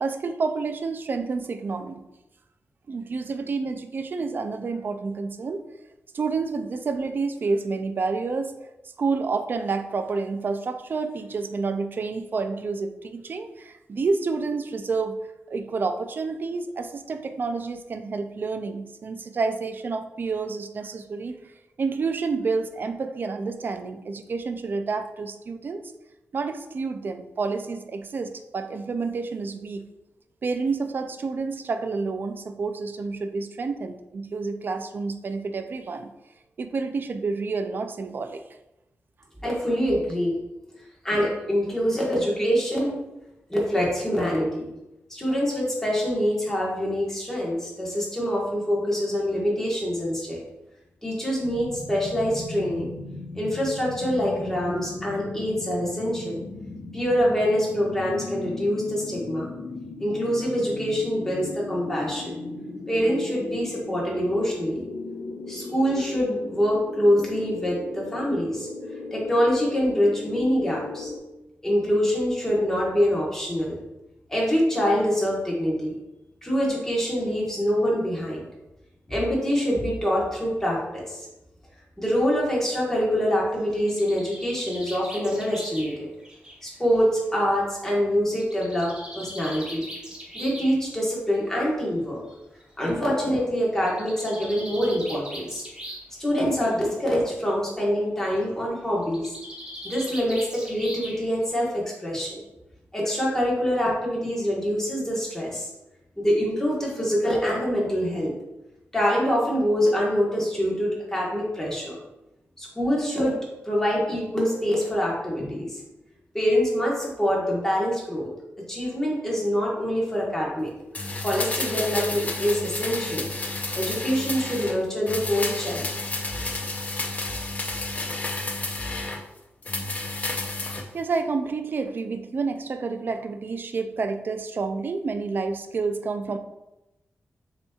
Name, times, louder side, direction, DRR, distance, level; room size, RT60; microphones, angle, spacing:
voice 1, 0.0-2.0 2.9-5.6 6.1-8.5 9.0-15.2 15.5-21.4 21.8-25.9 26.3-29.8 30.4-36.1 36.6-38.4 130.9-136.4, right 4 dB, 45° right, 8 dB, 0.3 m, -29 dB
voice 2, 39.4-40.4 41.0-43.0 43.5-44.7 45.1-50.4 51.0-52.9 53.3-56.4 56.9-59.5 60.0-62.3 62.9-64.9 65.5-68.7 69.1-71.1 71.6-73.7 74.3-75.9 76.4-78.4 79.1-81.3 82.0-86.1 86.6-89.8 90.3-92.2 92.8-95.6 96.2-99.3 99.8-102.4 102.9-105.7 106.2-108.3 108.9-112.0 112.6-113.4 113.6-115.8 116.3-118.3 118.7-120.7 121.2-123.2 123.7-125.8, equal, 10° left, -5 dB, 1.3 m, -25 dB
sound 1, 51.4-71.2, left 3 dB, 75° left, 0.8 m, -37 dB
Bird, 83.5-87.3 88.4-90.8 91.8-91.9 92.3-92.4 92.6-92.7 93.8-96.2 96.5-96.9 99.0-101.5, equal, 15° right, 1.0 m, -40 dB
sound 2, 120.9-124.8 125.1-129.2 129.6-130.9 131.2-131.3, left 2 dB, 30° left, 0.5 m, -31 dB
6.9 x 3.0 x 2.3 m, 0.95 s
wide cardioid pair, 135°, 5 cm